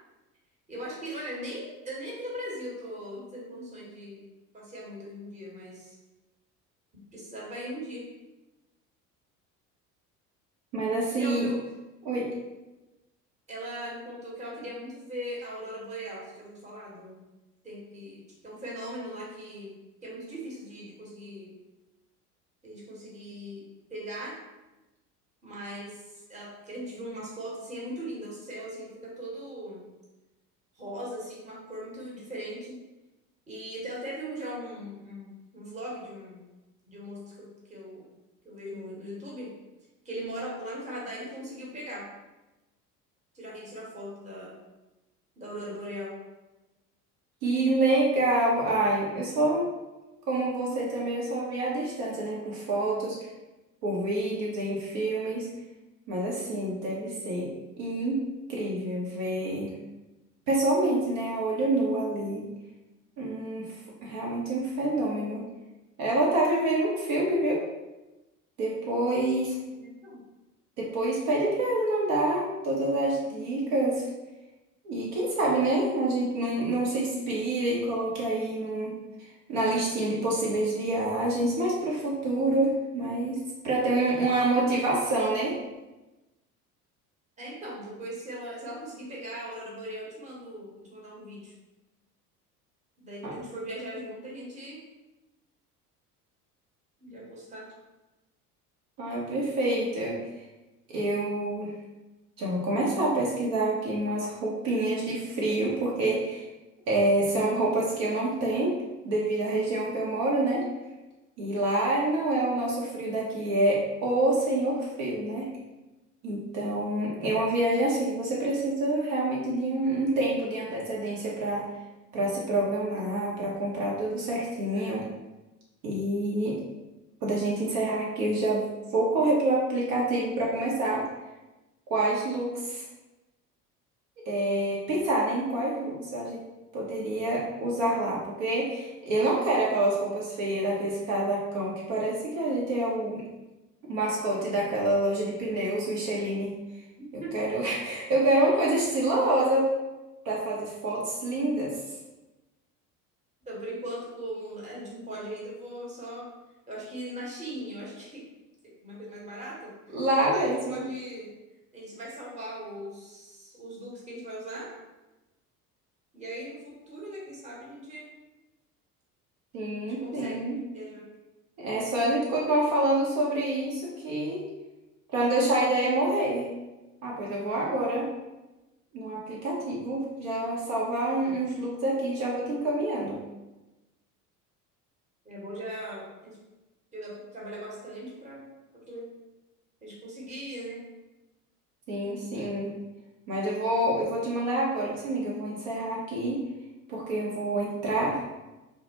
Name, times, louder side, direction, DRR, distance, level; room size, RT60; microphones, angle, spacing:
voice 1, 0.7-4.2 4.5-6.0 7.1-8.1 11.1-11.6 13.5-17.2 17.6-19.7 20.0-21.5 22.6-24.4 25.4-29.8 30.8-32.7 33.5-36.4 36.9-38.1 38.4-39.5 40.0-42.1 43.3-44.6 45.4-46.1 69.8-70.2 87.4-91.5 93.0-94.8 97.0-97.7 147.0-147.3 148.2-148.6 149.0-149.1 151.3-151.4 153.5-156.3 156.7-158.3 158.8-161.3 161.7-164.7 166.1-168.1 169.8-170.5 170.7-171.1 185.2-186.4 186.9-188.4 188.7-189.1 189.8-190.8, equal, 15° right, -4 dB, 0.8 m, -39 dB
voice 2, 10.7-11.5 12.1-12.3 47.4-49.7 50.3-53.2 53.8-55.5 56.1-57.5 57.8-58.2 58.5-59.7 60.5-62.5 63.2-63.7 64.0-65.5 66.0-67.6 68.6-69.6 70.8-74.1 74.8-78.9 79.5-85.6 93.2-93.3 99.0-100.2 100.9-101.7 102.4-106.5 106.9-108.7 109.0-110.7 111.4-115.5 116.2-121.7 122.1-125.1 125.8-126.6 127.2-128.7 128.9-131.1 131.9-132.8 134.3-136.4 136.7-143.2 143.9-146.5 147.1-149.8 150.3-151.7 159.9-160.8 169.5-170.6 171.6-174.4 175.1-176.5 177.0-178.1 178.9-183.2 191.9-192.7 193.3-196.4 196.9-198.2, right 1 dB, 55° right, -4 dB, 0.6 m, -27 dB
2.2 x 2.0 x 2.8 m, 1.1 s
figure-of-eight pair, 65°, 46 cm